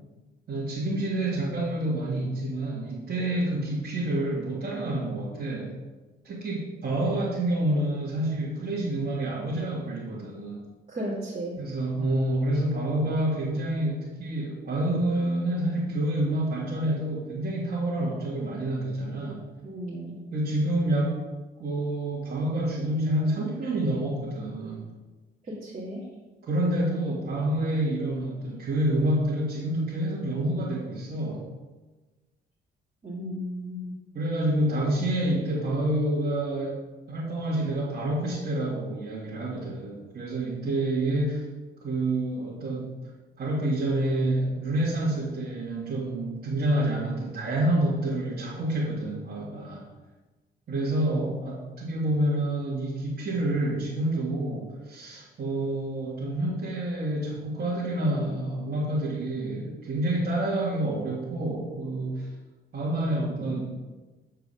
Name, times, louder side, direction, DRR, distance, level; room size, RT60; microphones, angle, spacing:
voice 1, 0.5-5.7 6.2-10.6 11.6-19.5 20.3-21.2 21.6-24.9 26.5-31.4 34.1-36.8 37.1-41.4 41.8-42.9 43.4-49.9 50.7-62.3 62.7-63.7, right 1 dB, 50° right, -8 dB, 2.1 m, -28 dB
voice 2, 10.9-11.6 19.6-20.2 25.4-26.0 33.0-34.0, equal, 35° right, -9 dB, 2.1 m, -34 dB
7.5 x 4.5 x 5.6 m, 1.2 s
cardioid pair, 90°, 20 cm